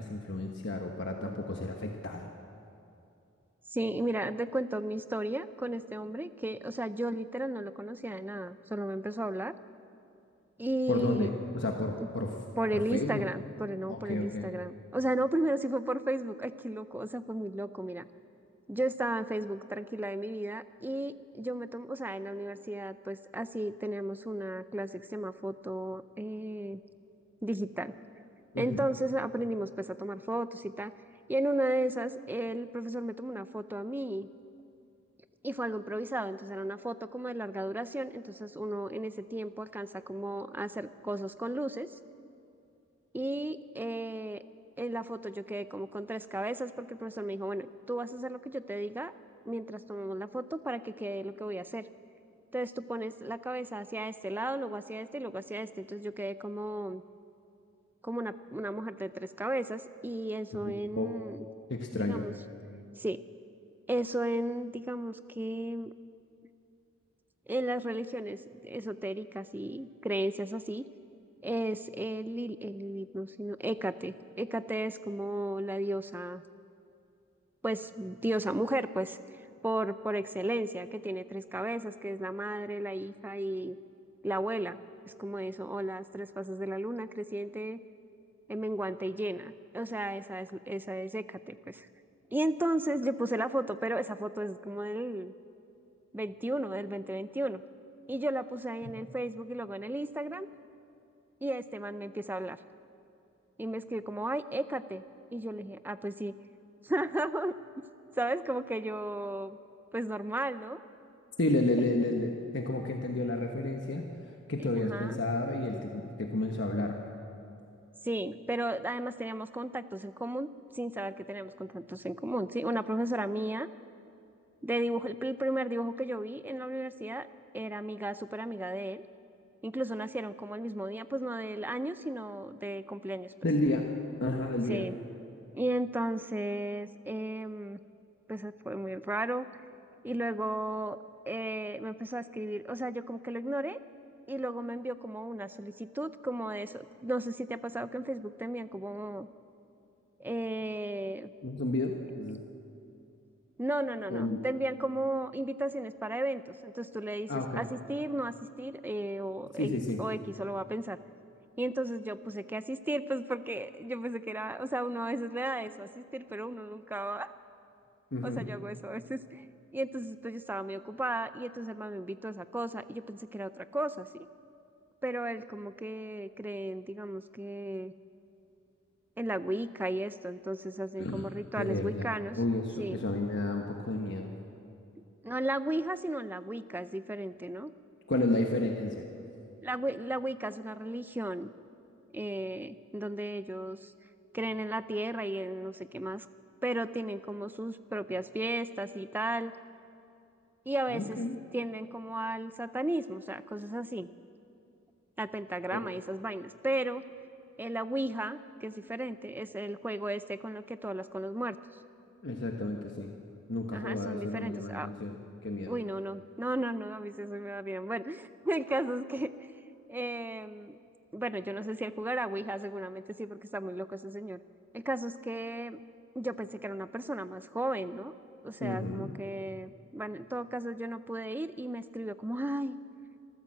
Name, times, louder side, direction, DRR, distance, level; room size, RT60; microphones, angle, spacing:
voice 1, 0.0-2.3 10.9-12.3 12.7-13.3 13.9-14.4 28.5-28.7 60.6-61.1 61.7-62.3 111.4-114.1 114.5-117.0 133.4-133.9 134.2-134.9 151.4-152.4 154.1-154.4 157.3-157.6 159.6-160.0 168.1-168.4 181.0-181.3 181.6-184.3 188.1-189.1 200.9-201.4 205.7-205.8 212.2-213.1 213.5-215.7 228.6-229.1, left 2 dB, 65° left, 2 dB, 1.3 m, -31 dB
voice 2, 3.7-9.5 10.6-11.3 12.0-12.1 12.6-18.0 18.7-26.8 27.4-27.9 28.6-30.9 31.3-34.3 35.4-42.0 43.1-44.4 44.8-49.1 49.5-51.9 52.5-57.0 58.0-61.5 61.9-62.3 63.0-63.2 63.9-65.9 67.5-70.9 71.4-76.4 77.6-79.2 79.6-83.8 84.2-84.8 85.1-87.8 88.5-91.9 92.3-95.3 96.1-97.6 98.1-100.5 101.4-102.6 103.6-105.0 105.3-106.3 106.8-107.6 108.2-109.6 109.9-110.8 114.6-115.2 118.0-123.7 124.6-127.3 127.5-129.0 129.6-133.3 134.7-135.0 135.5-137.8 138.3-139.5 140.0-141.0 141.3-143.8 144.3-149.3 150.2-151.3 153.6-161.0 161.6-167.3 168.2-169.5 169.7-174.3 175.0-177.9 179.2-182.4 182.8-183.0 185.2-187.7 189.6-191.5 192.1-193.9 194.3-196.3 196.6-199.5 200.7-201.2 201.5-204.1 205.2-207.0 207.6-211.6 213.7-214.9 215.7-219.5 219.9-220.8 221.1-224.4 224.7-225.8 226.1-228.2 228.4-232.8, right 1 dB, 10° right, 13 dB, 0.5 m, -35 dB
26.5 x 14.0 x 7.7 m, 2.6 s
head